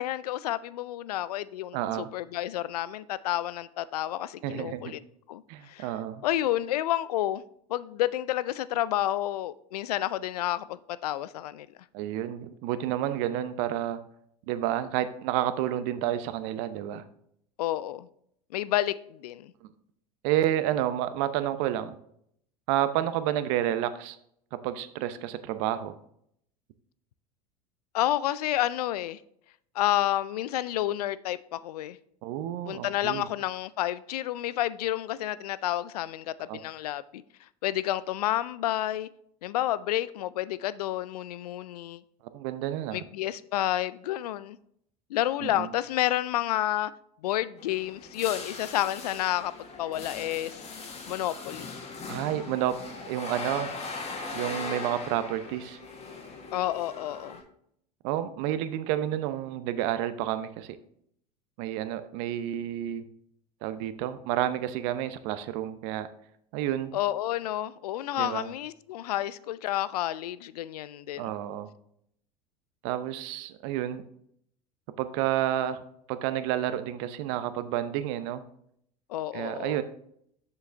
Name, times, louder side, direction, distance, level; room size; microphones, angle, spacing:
voice 1, 0.0-5.0 5.3-5.9 6.2-7.4 7.7-11.7 17.6-18.1 18.5-19.5 27.9-29.2 29.7-32.0 32.7-37.2 37.6-39.1 39.4-42.0 42.9-44.6 45.1-46.9 47.2-49.5 49.8-50.7 51.1-51.9 56.5-57.4 66.9-71.3 79.1-79.8, left 13 dB, 70° left, 0.4 m, -30 dB
voice 2, 1.7-2.1 4.4-4.9 5.5-6.2 11.9-14.0 14.5-17.0 19.6-19.7 20.2-22.0 22.7-24.2 24.6-25.9 32.2-33.3 36.5-36.6 42.3-43.0 45.4-45.7 52.1-53.7 54.3-55.8 58.0-60.8 61.6-63.0 63.6-66.1 66.5-67.0 68.2-68.5 71.2-71.7 72.8-74.0 75.0-75.8 76.1-78.4 79.3-79.8, right 12 dB, 55° right, 0.7 m, -30 dB
sound 1, 47.6-57.4, left 4 dB, 30° left, 1.7 m, -40 dB
7.0 x 6.8 x 3.3 m
hypercardioid pair, 80°, 21 cm